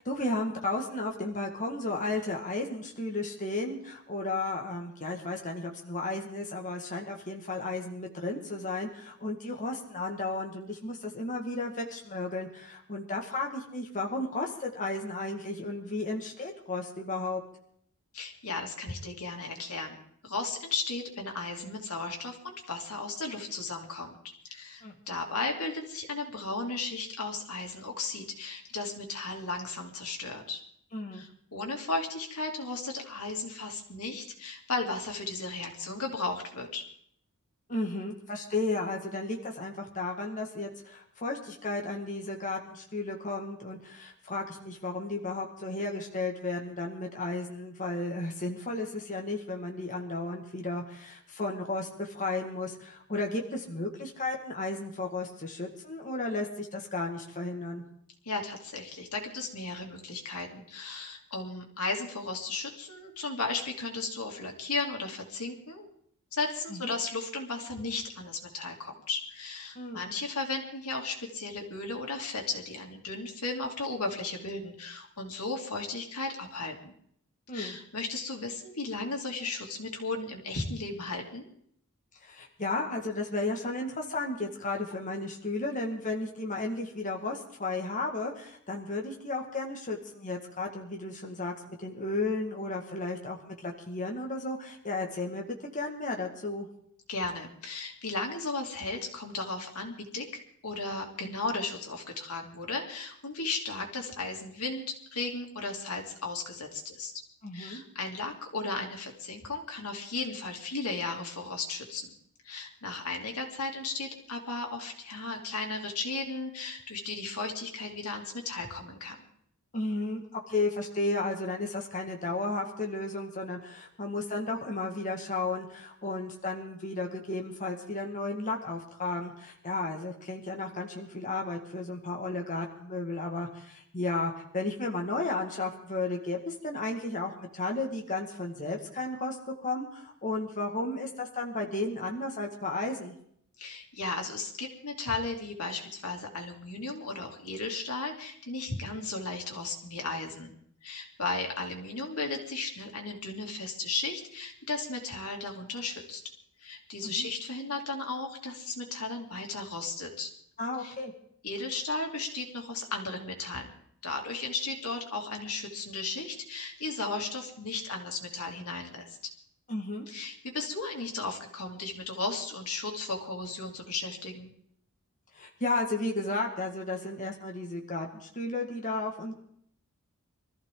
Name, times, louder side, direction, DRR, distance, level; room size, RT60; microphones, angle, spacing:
voice 1, 0.0-17.4 24.8-25.0 30.9-31.2 37.7-57.8 66.7-66.9 69.8-70.0 77.5-77.8 82.2-95.5 95.7-96.7 107.4-107.8 119.7-139.4 139.6-143.1 157.0-157.3 160.6-161.1 169.7-170.1 175.3-179.3, left 2 dB, 35° left, 1 dB, 1.8 m, -33 dB
voice 2, 18.1-20.0 20.2-24.2 24.4-30.6 31.1-36.8 58.2-65.9 66.3-76.9 77.5-81.5 97.1-107.1 107.5-112.1 112.4-119.2 143.6-150.5 150.8-156.2 156.6-160.3 160.8-160.9 161.4-163.7 164.0-169.3 170.1-174.5, left 3 dB, 90° left, 2 dB, 3.0 m, -35 dB
24.5 x 14.5 x 3.9 m, 0.65 s
head